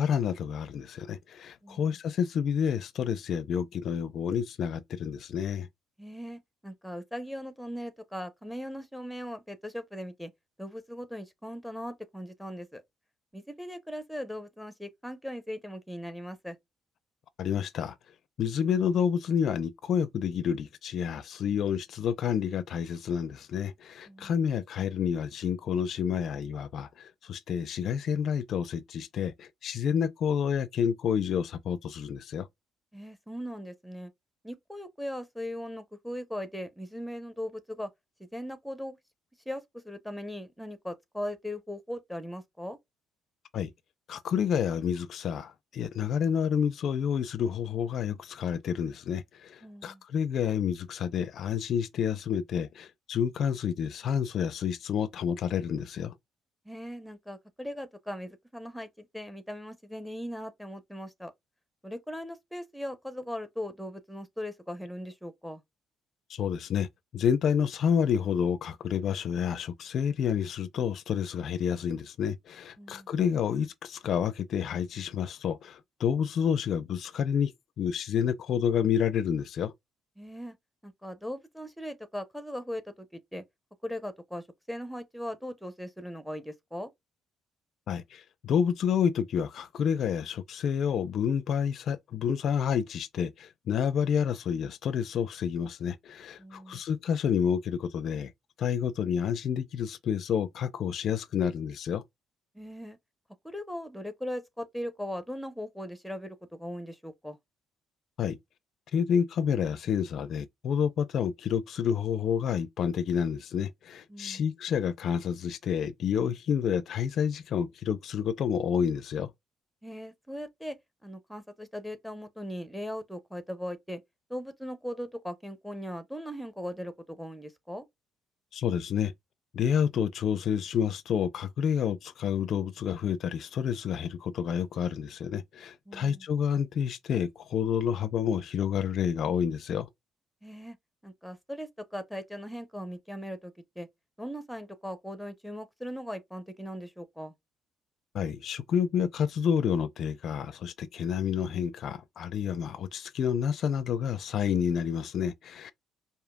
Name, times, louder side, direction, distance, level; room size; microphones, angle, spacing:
voice 1, 0.0-5.7 17.4-18.0 18.4-32.5 43.5-43.7 44.1-56.1 66.3-66.9 67.1-77.5 77.8-79.7 87.9-98.3 98.6-102.0 108.2-108.4 108.9-119.3 128.5-129.1 129.5-139.9 148.1-155.7, left 8 dB, 55° left, 0.4 m, -29 dB
voice 2, 1.6-2.0 6.0-10.3 10.6-12.8 13.3-16.6 24.1-24.4 32.9-34.1 34.4-37.9 38.2-39.0 39.5-42.8 49.6-50.0 56.6-61.3 61.8-65.6 72.8-73.1 80.2-80.6 80.8-83.4 83.8-86.9 96.4-96.8 102.5-103.0 103.4-107.4 114.1-114.4 119.8-120.8 121.0-124.0 124.3-127.9 135.9-136.2 140.4-140.8 141.0-143.9 144.2-147.3, equal, ahead, 0.7 m, -39 dB
5.0 x 2.7 x 2.3 m
cardioid pair, 145°, 0 cm